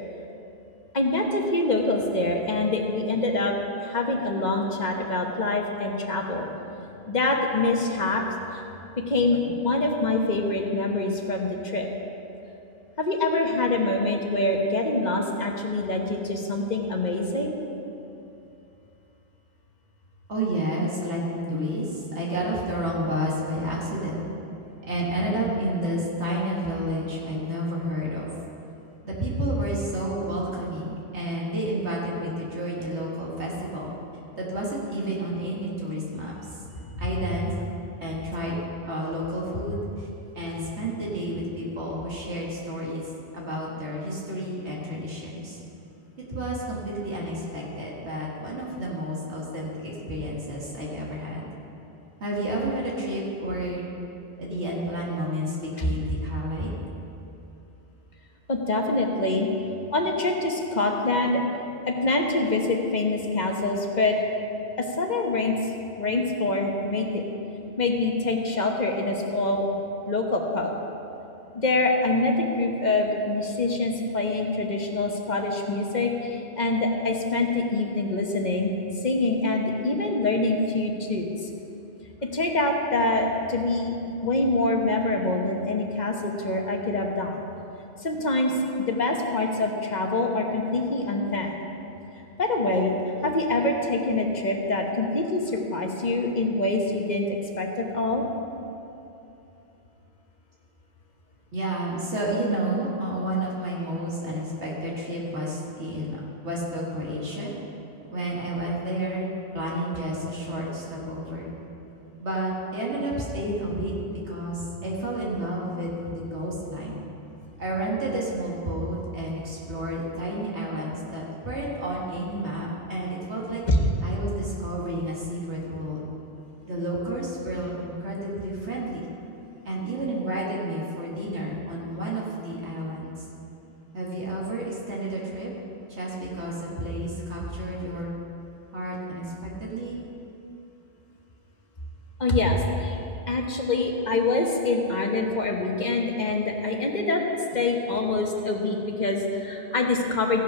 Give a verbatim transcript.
I met a few locals there and we ended up having a long chat about life and travel. That mishap became one of my favorite memories from the trip. Have you ever had a moment where getting lost actually led you to something amazing? Oh yes, like in Greece, I got off the wrong bus by accident and ended up in this tiny village I'd never heard of. The people were so welcoming and they invited me to join a local festival that wasn't even on any tourist maps. I danced and tried uh, local food and spent the day with people who shared stories about their history and traditions. It was completely unexpected, but one of the most authentic experiences I've ever had. Have you ever had a trip where the unplanned moments became the highlight? Oh, definitely. On a trip to Scotland, I planned to visit famous castles, but a sudden rains, rainstorm made, it, made me take shelter in a small local pub. There, I met a group of musicians playing traditional Scottish music, and I spent the evening listening, singing, and even learning a few tunes. It turned out that to be way more memorable than any castle tour I could have done. Sometimes the best parts of travel are completely unplanned. By the way, have you ever taken a trip that completely surprised you in ways you didn't expect at all? Yeah, so you know, uh, one of my most unexpected trip was in was to Croatia. When I went there, planning just a short stopover, but I ended up staying a week because I fell in love with the coastline. I rented a small boat and explored tiny islands that weren't on any map, and it felt like I was discovering a secret world. The locals were incredibly friendly and even invited me for dinner on one of the islands. Have you ever extended a trip just because a place captured your heart unexpectedly? Oh, yes. Actually, I was in Ireland for a weekend and I ended up staying almost a week because I discovered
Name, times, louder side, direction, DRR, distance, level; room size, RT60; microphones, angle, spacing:
voice 1, 0.9-6.5 7.1-8.2 8.5-8.6 9.1-11.9 13.0-17.6 55.8-55.9 58.5-59.5 59.9-61.4 61.9-64.2 64.8-65.5 66.0-67.2 67.8-69.6 70.1-70.7 71.5-78.7 79.0-81.4 82.2-84.0 84.2-87.4 88.0-88.5 88.9-91.6 92.4-92.9 93.2-95.4 95.7-98.2 123.7-123.8 142.2-143.0 143.3-147.2 147.5-150.4, left 2 dB, 40° left, 2 dB, 1.1 m, -25 dB
voice 2, 20.3-24.2 24.9-28.3 29.0-33.9 34.3-36.3 37.0-37.5 38.0-38.6 38.8-40.1 40.4-43.0 43.3-45.6 46.3-51.4 52.2-53.9 54.4-56.7 101.5-106.2 106.4-107.5 108.1-109.3 109.5-111.5 112.2-113.9 114.3-117.0 117.6-123.6 124.0-126.1 126.7-129.1 129.7-133.1 133.9-135.5 136.0-138.1 138.7-140.0, right 1 dB, 75° right, -4 dB, 2.1 m, -30 dB
15.5 x 5.5 x 5.7 m, 2.8 s
omnidirectional pair, 1.2 m